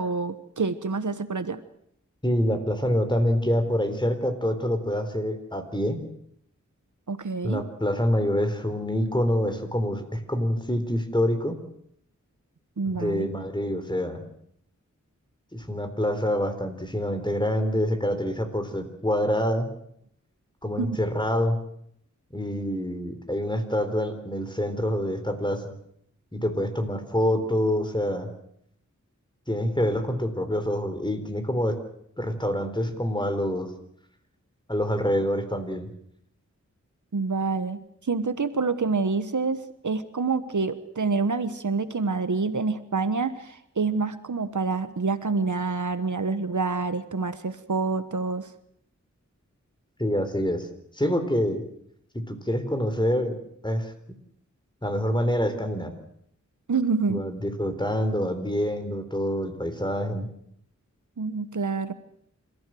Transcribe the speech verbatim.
¿O qué? ¿Qué más se hace por allá? Sí, la Plaza Neo también queda por ahí cerca, todo esto lo puede hacer a pie. Ok. La Plaza Mayor es un icono, eso como, es como un sitio histórico de Vale. Madrid, o sea, es una plaza bastante grande, se caracteriza por ser cuadrada, como Ujú. encerrado, y hay una estatua en en el centro de esta plaza, y te puedes tomar fotos, o sea, tienes que verlos con tus propios ojos, y tiene como restaurantes como a los, a los alrededores también. Vale. Siento que por lo que me dices es como que tener una visión de que Madrid en España es más como para ir a caminar, mirar los lugares, tomarse fotos. Sí, así es. Sí, porque si tú quieres conocer, es, la mejor manera es caminar. Tú vas disfrutando, vas viendo todo el paisaje. Mm, claro.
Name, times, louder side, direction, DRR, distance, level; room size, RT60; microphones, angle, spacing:
voice 1, 0.0-1.6 7.1-7.6 12.8-13.3 20.8-21.0 37.1-48.5 56.7-57.2 61.2-61.9, right 4 dB, 75° right, 11 dB, 1.3 m, -27 dB
voice 2, 2.2-6.0 7.4-11.6 12.9-14.2 15.5-19.7 20.6-21.6 22.3-25.7 26.3-28.3 29.5-31.8 32.2-33.7 34.7-35.9 50.0-50.7 50.9-51.6 52.1-53.4 53.6-53.9 54.8-55.9 57.1-60.3, equal, 15° left, 8 dB, 3.8 m, -26 dB
27.0 x 15.0 x 7.8 m, 0.73 s
wide cardioid pair, 50°, 30 cm